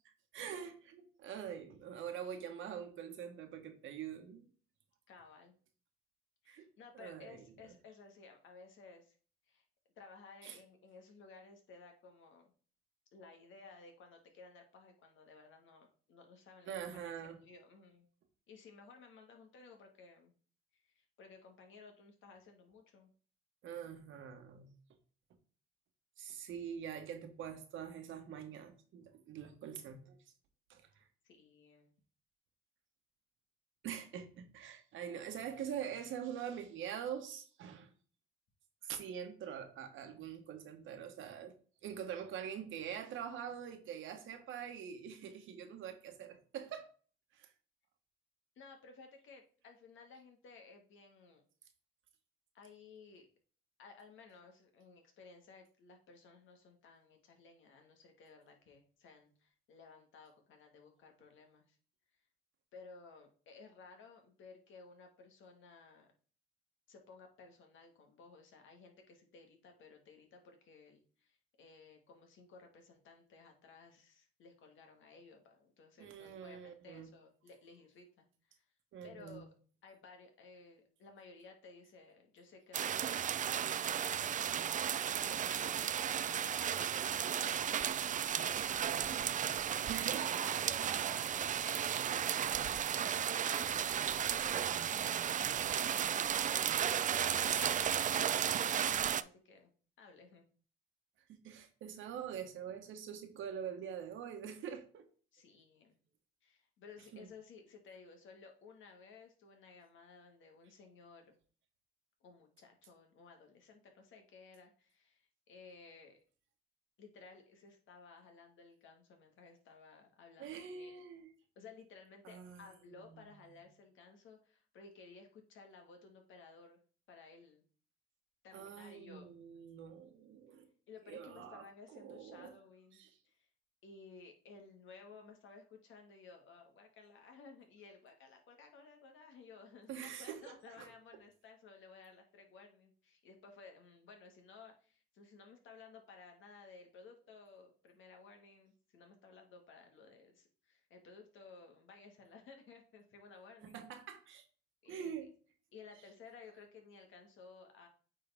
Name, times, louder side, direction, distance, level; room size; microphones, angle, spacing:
voice 1, 0.3-4.4 6.5-6.7 6.9-7.4 10.4-10.6 16.7-17.4 23.6-24.7 26.2-30.2 30.7-31.1 33.8-37.9 38.8-41.5 41.8-46.9 47.3-47.5 76.0-77.1 78.9-79.4 85.6-85.8 88.5-88.7 89.9-90.6 97.4-97.9 101.3-105.1 107.1-107.3 120.4-121.3 122.2-122.7 123.1-123.2 128.5-130.7 131.1-131.6 132.0-132.5 133.0-133.1 139.9-140.9 153.6-154.5 154.9-155.3, right 8 dB, 80° right, 1.3 m, -44 dB
voice 2, 5.1-5.6 6.4-9.2 9.5-9.6 10.0-12.5 13.1-16.7 17.0-18.1 18.5-20.3 20.7-23.1 31.2-31.9 48.6-51.4 52.5-53.3 53.8-61.8 62.7-66.1 66.9-78.6 79.0-79.6 79.8-86.0 86.3-87.9 88.1-89.9 90.5-92.5 93.0-96.7 98.0-99.7 100.0-100.5 105.3-106.0 106.4-111.3 112.2-116.2 117.0-121.0 121.6-126.8 127.1-127.6 128.4-129.3 130.9-133.5 133.8-153.8 154.8-155.3 155.7-157.9, left 4 dB, 75° left, 1.8 m, -57 dB
sound 1, 82.7-99.2, right 9 dB, 40° right, 0.4 m, -34 dB
8.8 x 3.8 x 3.5 m
cardioid pair, 90°, 20 cm